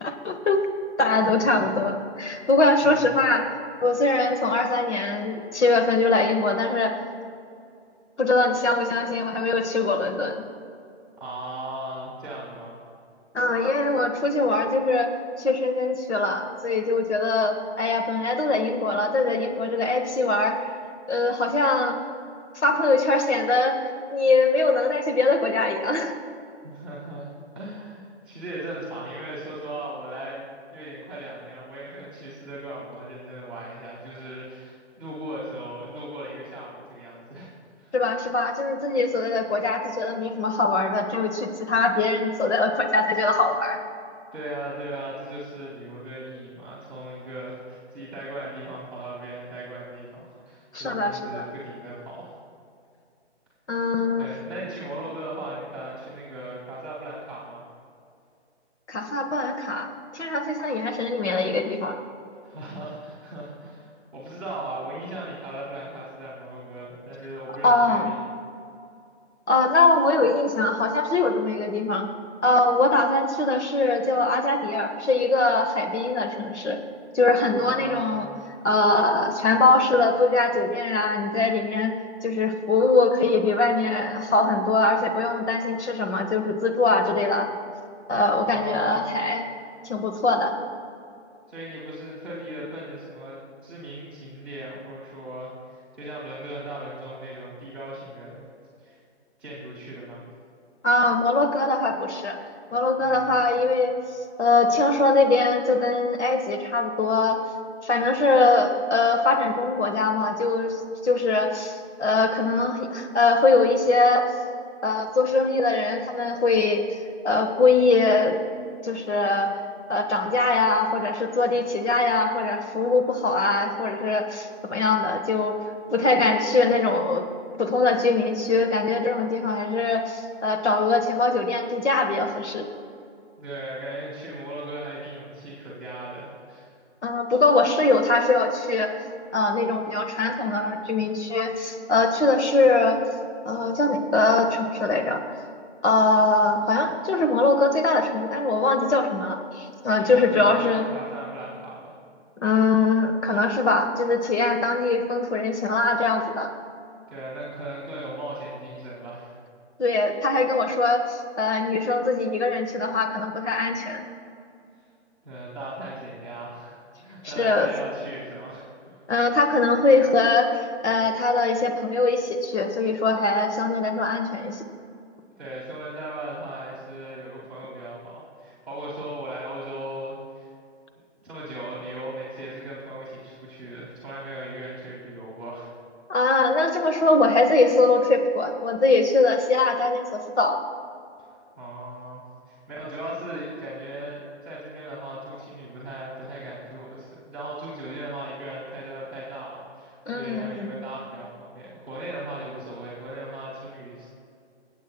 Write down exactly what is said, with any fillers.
大家都差不多。不过说实话，我虽然从二三年七月份就来英国，但是不知道你相不相信，我还没有去过伦敦。啊，这样吗？嗯，因为我出去玩儿就是去深圳去了，所以就觉得，哎呀，本来都在英国了，再在英国这个 I P 玩儿，呃，好像发朋友圈显得你没有能耐去别的国家一样。其实也正常，因为说实话，我来这已经快两年了，我也没有去斯德哥尔摩认真的玩一下，就是路过的时候路过了一个下午这个样子。是吧？是吧？就是自己所在的国家就觉得没什么好玩儿的，只有去其他别人所在的国家才觉得好玩儿。对啊，对啊，这就是旅游的意义嘛，从一个自己待惯的地方跑到别人待惯的地方，是的，是的。就是不停的跑。嗯，对，那你去摩洛哥的话，你打算去那个卡萨布兰卡吗？卡萨布兰卡听上去像原神里面的一个地方。我不知道啊，我印象里卡萨布兰卡是在摩洛哥，但是我不是很确定。哦，哦，那我有印象，好像是有这么一个地方。呃，我打算去的是叫阿加迪尔，是一个海滨的城市，就是很多那种呃全包式的度假酒店呀、你在里面就是服务可以比外面好很多，而且不用担心吃什么，就是自助啊之类的。呃，我感觉哦，还挺不错的。所以你不是特地的奔着什么知名景点，或者说就像伦敦大本钟那种地标性的建筑去的吗？啊，摩洛哥的话不是，摩洛哥的话，因为呃，听说那边就跟埃及差不多，反正是呃发展中国家嘛，就就是呃可能呃会有一些呃做生意的人，他们会呃故意就是呃涨价呀，或者是坐地起价呀，或者服务不好啊，或者是怎么样的，就不太敢去那种普通的居民区，感觉这种地方还是呃找个全包酒店度假比较合适。对，感觉去摩洛哥还挺勇气可嘉的。嗯，不过我室友他是要去呃那种比较传统的居民区，呃去的是呃叫哪个城市来着？呃，好像就是摩洛哥最大的城市，但是我忘记叫什么了。嗯、就是主要是是卡萨布兰卡吗？嗯，可能是吧，就是体验当地风土人情啊这样子的。对啊，那可能更有冒险精神吧。对，他还跟我说，呃，女生自己一个人去的话可能不太安全。嗯，大探险家，那你肯定是，要去是吗？嗯、他可能会和呃他的一些朋友一起去，所以说还相对来说安全一些。对，出门在外的话，还是有个朋友比较好。包括说我来欧洲这么久旅游，每次也是跟朋友一起出去的，从来没有一个人出去旅游过。啊，那这么说我还自己 solo trip 过，我自己去了希腊扎金索斯岛。哦，没有，主要是感觉在这边的话住青旅不太不太敢住，是然后住酒店的话一个人太热太大了，所以还是有个嗯搭子比较方便。国内的话就无所谓，国内的话青旅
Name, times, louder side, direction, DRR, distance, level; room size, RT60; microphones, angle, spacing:
voice 1, 0.0-0.6 1.0-3.4 3.8-6.9 8.2-10.4 13.3-15.1 15.4-20.6 21.1-22.0 22.6-23.8 24.1-26.1 37.9-43.8 50.7-51.5 53.7-54.3 58.9-62.0 67.6-68.1 69.5-72.1 72.4-76.8 77.1-78.3 78.6-81.9 82.2-87.5 88.1-89.5 89.8-90.5 100.8-102.4 102.7-103.9 104.4-107.4 107.8-110.8 111.0-114.3 114.8-116.8 117.2-118.4 118.8-119.6 119.9-125.6 125.9-127.3 127.6-132.7 137.0-139.0 139.3-143.0 143.4-145.4 145.8-150.9 152.4-156.5 159.8-164.0 167.2-167.7 169.1-174.6 186.1-190.6 200.1-200.7, left 3 dB, 70° left, 5 dB, 1.2 m, -22 dB
voice 2, 11.2-12.8 26.6-27.3 27.5-30.4 30.7-37.5 37.8-37.9 44.3-52.3 54.2-57.6 62.4-68.2 77.5-78.2 88.4-89.1 91.5-98.4 98.8-99.0 99.4-100.2 103.0-103.4 133.4-136.7 150.0-151.9 157.1-159.3 165.2-169.0 175.4-180.5 181.2-185.7 191.6-204.1, right 1 dB, 5° right, -11 dB, 0.9 m, -37 dB
22.0 x 8.3 x 2.2 m, 2.5 s
figure-of-eight pair, 160°, 35 cm